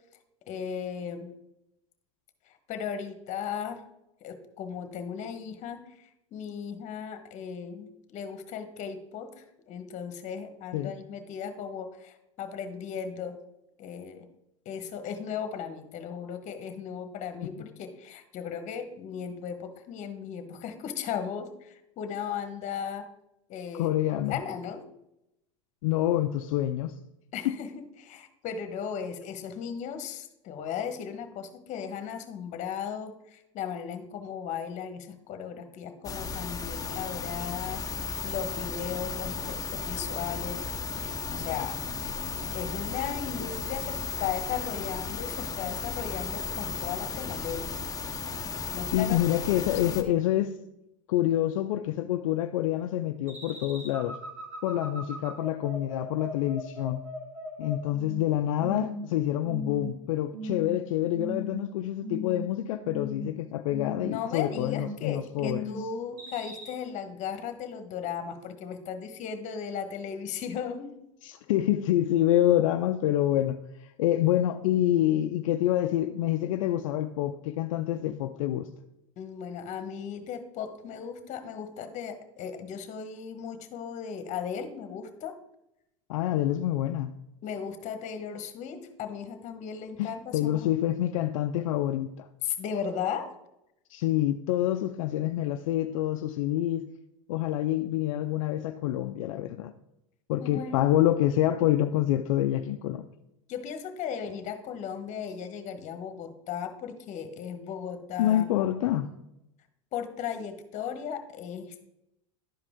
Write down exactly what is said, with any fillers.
Eh, pero ahorita, eh, como tengo una hija, mi hija eh, le gusta el K-pop, entonces ando ahí Sí. metida como aprendiendo. eh, eso es nuevo para mí, te lo juro que es nuevo para mí porque yo creo que ni en tu época ni en mi época escuchamos una banda eh, Coreano. coreana, ¿no? No, en tus sueños. Pero no, es, esos niños, te voy a decir una cosa que dejan asombrado la manera en cómo bailan, esas coreografías como tan bien elaboradas, los videos, los efectos visuales. O sea, es una industria que se está desarrollando y se está desarrollando con todas las de la ley. Nunca Y, y nos... mira que esa- eso, eso es curioso porque esa cultura coreana se metió por todos lados, por la música, por la comida, por la televisión. Entonces, de la nada se hicieron un boom, pero chévere, chévere. Yo la verdad no escucho ese tipo de música, pero sí sé que está pegada y No me sobre todo en digas los, en los que, que jóvenes. tú caíste en las garras de los doramas, porque me estás diciendo de la televisión. Sí, sí, sí, veo dramas, pero bueno. Eh, bueno, y, ¿y qué te iba a decir? Me dijiste que te gustaba el pop. ¿Qué cantantes de pop te gustan? Mm, Bueno, a mí de pop me gusta, me gusta de, eh, yo soy mucho de Adele, me gusta, Ah, Adele es muy buena. me gusta Taylor Swift, a mi hija también le encanta, Taylor Swift somos, es mi cantante favorita. ¿de verdad? Sí, todas sus canciones me las sé, todos sus C Ds. Ojalá ella viniera alguna vez a Colombia, la verdad. Porque Bueno, pago lo que sea por ir a un concierto de ella aquí en Colombia. yo pienso que de venir a Colombia ella llegaría a Bogotá porque es No Bogotá importa. por trayectoria,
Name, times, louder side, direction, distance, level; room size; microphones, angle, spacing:
voice 1, 0.5-1.3 2.5-3.8 4.2-13.4 13.8-14.3 14.6-23.1 23.5-23.9 24.3-24.8 27.3-27.7 28.0-40.6 41.3-41.8 42.5-47.6 48.7-49.2 49.7-50.2 64.1-70.9 79.2-85.3 87.4-90.7 92.4-93.3 100.4-100.8 103.5-108.7 109.9-111.7, left 7 dB, 45° left, 1.2 m, -36 dB
voice 2, 23.8-24.4 25.8-26.9 27.4-27.6 48.9-50.5 51.1-54.2 54.6-57.0 57.6-65.6 71.2-78.7 86.1-87.1 90.0-92.3 93.9-96.9 97.3-99.7 100.3-103.1 108.2-109.1, left 13 dB, 75° left, 0.4 m, -27 dB
sound 1, 36.0-50.0, left 5 dB, 20° left, 0.8 m, -35 dB
sound 2, 53.3-58.2 58.6-59.1 59.4-59.9 60.3-60.7 61.1-61.7 62.0-62.5 62.8-63.3 63.6-64.1 64.5-65.0 65.4-65.8 66.2-66.7, left 1 dB, 80° right, 3.4 m, -38 dB
11.5 x 4.9 x 3.7 m
hypercardioid pair, 100°, 17 cm